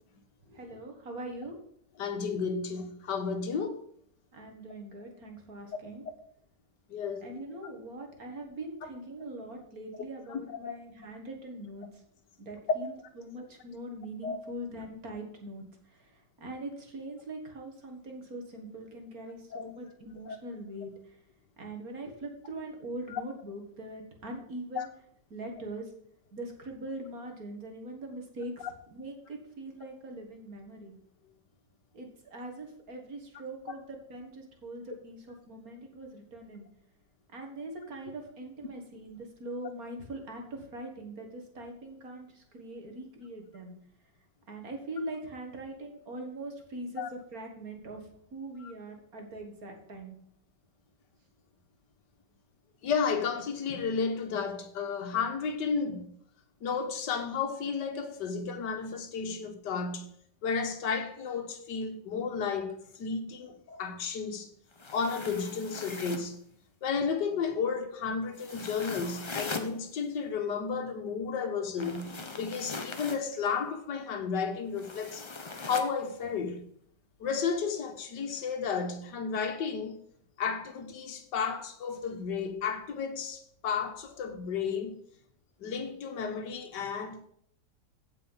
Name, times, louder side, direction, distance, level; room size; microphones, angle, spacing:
voice 1, 0.4-1.6 4.3-6.0 7.2-12.0 12.4-21.2 21.6-24.9 25.3-25.9 26.3-31.0 31.9-36.7 37.3-43.7 44.5-50.2, right 1 dB, 55° right, 2.2 m, -42 dB
voice 2, 2.0-3.8 6.9-7.3 10.3-10.7 14.2-14.4 19.5-19.8 20.3-20.4 23.1-23.2 24.8-24.9 47.0-47.1 48.6-48.7 52.8-56.1 56.6-60.1 60.4-64.5 64.9-66.4 66.8-75.3 75.6-76.7 77.2-80.0 80.4-85.0 85.6-87.3, left 5 dB, 70° left, 1.9 m, -33 dB
sound 1, 64.7-66.3 68.3-69.7 71.8-73.2 74.8-75.9, left 3 dB, 30° left, 0.5 m, -40 dB
16.0 x 5.6 x 5.7 m
omnidirectional pair, 1.9 m